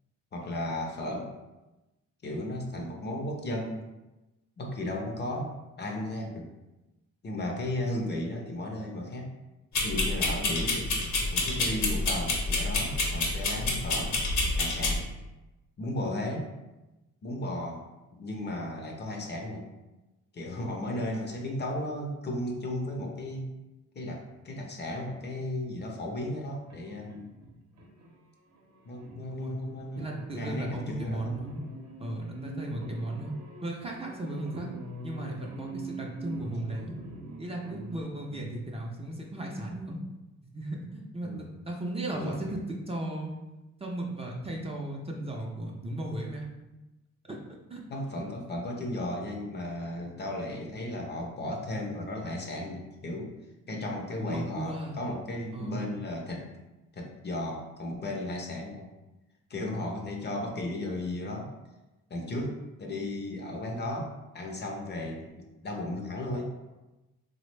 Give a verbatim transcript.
hoặc là phở, kiểu nó thành một món quốc dân, bất kỳ đâu cũng có, ai cũng có thể ăn được. Nhưng mà cái hương vị đó thì mỗi nơi mà khác. Ví dụ như là ở biển, những cái đi Vũng Tàu thì ở đó họ sẽ bán phở hải sản, bún bò Huế, bún bò nhưng mà lại có hải sản nữa. Kiểu họ mỗi nơi họ sẽ biến tấu nó chung chung với một cái cái đặc cái đặc sản, một cái gì đó phổ biến ở đó để ờ, nó nó nó nó, nó, Thế nó là tự ngày dưng nay là có công một cái chúng hơn. món nó ở nó nó thành một cái món nó hơi khác khác so với vùng khác, nhưng mà lại vẫn có cái sự đặc trưng của vùng đấy. Ý là cứ bờ bờ biển thì thế nào cũng sẽ có hải sản đúng không? Nhưng mà ta, ta không nghĩ là họ sẽ thực sự cho cho mực và thay cho chân giò của bún bò Huế mẹ. Không, vẫn có vẫn có trứng giò nha, nhưng mà tao lại thấy là họ bỏ thêm vào đó là hải sản, kiểu cái trong cái quầy của họ Ủa, có một cái ờ, bên là thịt thịt giò, còn một bên là hải sản. Kiểu họ có thể cho bất kỳ cái gì gì đó. Lần trước tôi đi ở quán đó ăn xong về đau bụng thẳng luôn ấy.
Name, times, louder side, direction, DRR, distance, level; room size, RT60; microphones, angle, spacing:
voice 1, 0.3-1.3 2.2-3.8 4.6-5.5 5.8-6.5 7.2-9.3 9.8-10.9 11.3-14.2 14.6-15.0 15.8-16.5 17.2-17.8 18.1-19.7 20.3-23.5 23.9-27.3 28.9-31.5 36.3-36.4 38.3-38.4 41.2-41.5 42.1-42.4 47.9-53.3 53.7-56.5 56.9-58.9 59.5-61.5 62.1-66.5, left 1 dB, 35° left, 1 dB, 0.6 m, -35 dB
sound 1, 9.8-15.0, left 2 dB, 65° left, 0.8 m, -28 dB
sound 2, 25.1-28.2 28.5-38.0, right 2 dB, 55° right, 0.7 m, -44 dB
voice 2, 29.1-29.5 30.0-31.6 32.0-33.3 33.6-34.7 35.0-36.9 37.4-40.0 40.4-43.3 43.8-46.5 47.3-47.4 47.7-47.8 54.2-55.0 55.5-55.9, right 1 dB, 20° right, -1 dB, 0.5 m, -36 dB
3.3 x 2.0 x 3.2 m, 1.0 s
cardioid pair, 90°, 30 cm